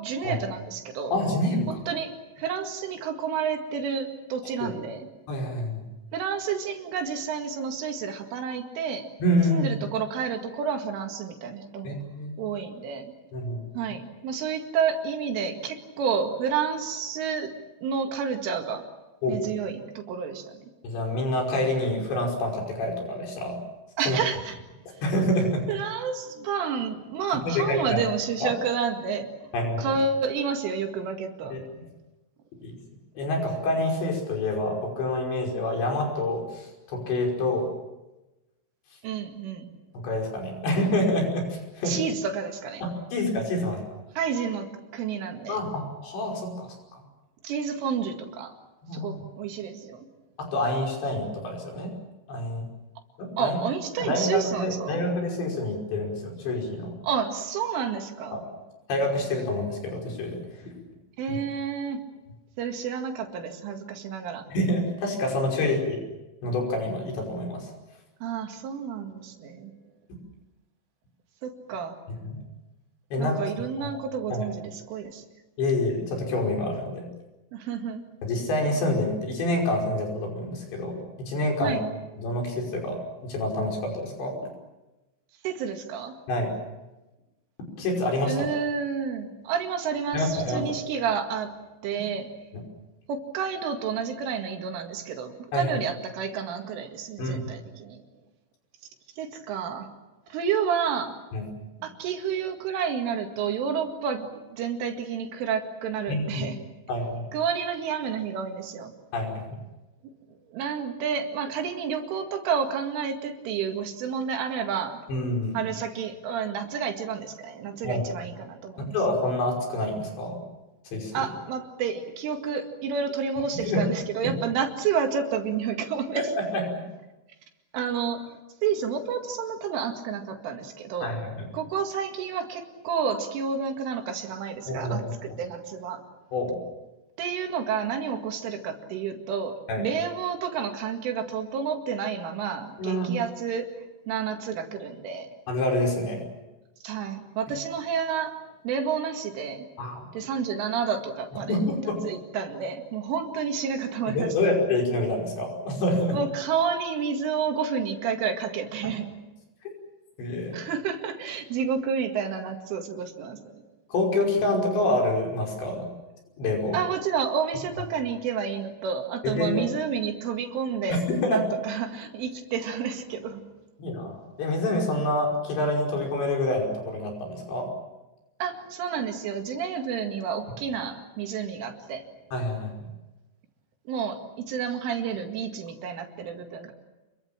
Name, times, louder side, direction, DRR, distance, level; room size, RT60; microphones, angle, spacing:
voice 1, 0.0-1.2 1.7-5.1 6.1-9.1 9.5-12.0 12.4-13.1 13.7-17.5 17.8-18.9 19.3-20.7 24.0-24.5 25.7-29.3 29.8-31.6 39.0-39.7 41.9-42.9 44.2-45.6 47.4-48.5 48.9-50.1 53.4-55.0 57.0-58.4 61.2-62.0 62.6-64.5 68.2-69.7 71.4-72.0 73.2-75.2 77.5-78.0 81.6-81.8 85.4-86.1 88.3-91.6 91.8-92.3 93.1-98.0 99.2-99.9 100.3-101.1 101.8-106.6 107.3-108.9 110.5-115.0 115.5-119.0 121.1-126.2 127.7-128.4 128.6-131.2 131.5-135.0 135.4-136.0 137.2-143.8 144.1-145.3 146.8-148.4 148.6-149.7 150.1-151.6 151.8-154.3 156.1-159.1 160.5-163.6 166.7-173.5 178.4-182.0 183.9-186.7, right 7 dB, 85° right, 4 dB, 4.6 m, -30 dB
voice 2, 1.1-1.8 4.6-4.7 5.3-5.9 9.2-9.7 11.9-12.4 13.3-13.6 19.2-19.4 20.8-23.6 24.1-24.2 25.0-25.6 27.4-28.0 28.4-28.5 29.5-29.9 31.5-31.6 32.6-32.8 33.2-37.7 39.9-42.0 42.8-43.8 45.5-47.0 48.8-49.1 50.4-51.9 52.3-52.7 53.2-53.6 54.0-57.0 58.3-58.4 58.9-60.7 61.3-61.4 64.5-66.0 66.4-67.7 72.3-72.4 73.1-73.4 73.8-73.9 74.3-74.4 75.6-77.1 78.2-81.0 81.2-81.8 82.2-84.4 86.3-86.5 87.8-88.5 90.1-90.6 95.5-95.8 97.2-97.5 101.3-101.5 106.1-106.5 106.9-107.3 109.1-109.6 115.1-115.6 117.8-118.0 118.8-120.4 120.9-121.3 123.6-123.8 126.1-126.7 131.0-131.4 134.7-135.0 135.3-135.4 136.3-136.6 139.7-139.8 142.8-143.1 145.5-146.2 147.5-147.6 149.8-150.1 151.5-152.0 154.1-156.2 158.8-158.9 160.2-160.6 163.9-165.9 166.4-166.8 169.2-169.6 170.9-171.5 173.8-177.7 182.3-182.7, left 1 dB, 65° left, 1 dB, 7.7 m, -27 dB
28.5 x 22.5 x 7.4 m, 1.0 s
omnidirectional pair, 5.5 m